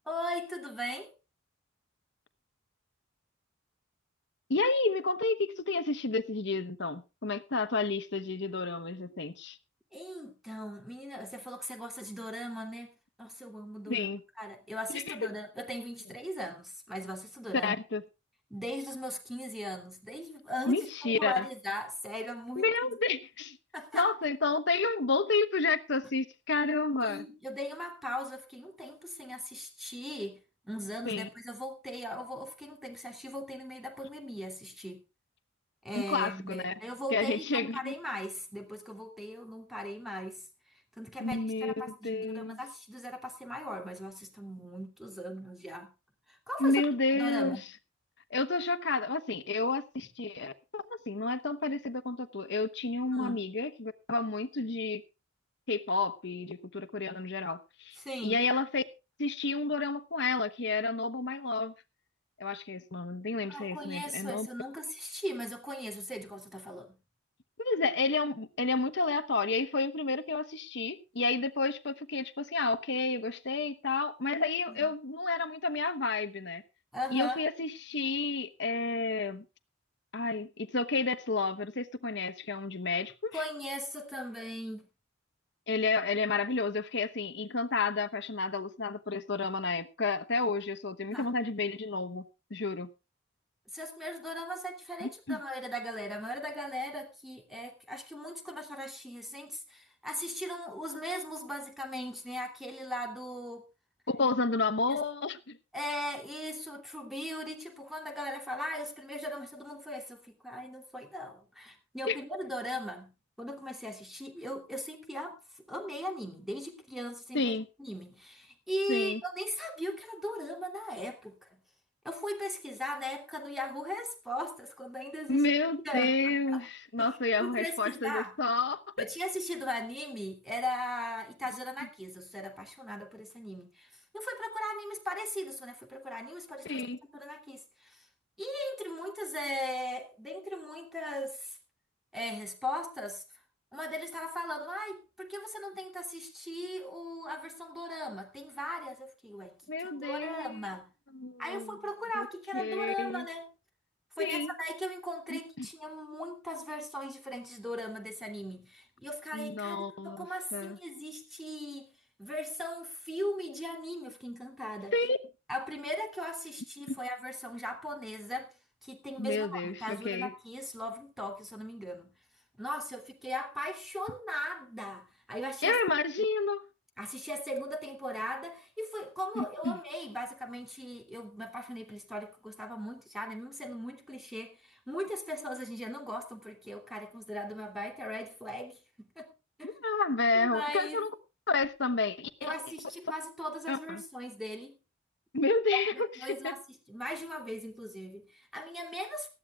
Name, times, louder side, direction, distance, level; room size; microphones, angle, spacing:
voice 1, 0.0-1.1 9.9-12.9 13.2-17.8 18.5-22.7 23.7-24.1 27.0-35.0 35.8-40.4 41.0-45.9 46.3-46.8 47.1-47.7 53.1-53.4 58.0-58.4 63.5-67.0 74.7-74.9 76.9-77.4 83.3-84.9 91.1-91.3 93.7-103.6 104.9-105.0 105.7-115.4 115.7-121.6 122.0-125.5 125.8-126.6 127.0-128.3 129.0-136.8 137.1-138.0 138.4-141.6 142.1-143.2 143.7-149.6 149.8-150.9 151.4-153.5 154.2-161.9 162.2-164.9 165.5-168.5 168.8-172.1 172.6-175.8 176.2-176.3 177.0-189.3 189.6-189.7 190.3-191.0 192.4-194.8 195.7-199.3, left 1 dB, ahead, 2.9 m, -39 dB
voice 2, 4.5-9.6 13.9-14.2 14.9-15.1 17.6-18.0 20.6-21.5 22.6-23.6 23.9-27.2 31.1-31.3 35.9-36.7 37.1-37.9 41.2-42.6 46.6-47.6 48.3-55.0 55.7-57.9 58.2-58.8 59.2-61.7 62.4-64.5 67.6-76.6 77.1-79.4 80.1-83.4 85.7-92.9 95.0-95.4 104.1-105.6 112.1-112.2 117.3-117.7 118.9-119.2 125.3-129.1 136.6-137.0 149.7-150.6 151.1-151.7 152.2-152.3 152.5-153.3 154.2-154.5 155.3-155.7 159.3-160.3 160.5-160.8 164.9-165.2 166.9-167.0 169.2-170.3 175.6-176.6 179.3-179.8 189.6-191.1 191.5-192.5 193.7-194.0 195.3-196.5, left 3 dB, 65° left, 1.0 m, -31 dB
19.0 x 14.5 x 2.4 m
head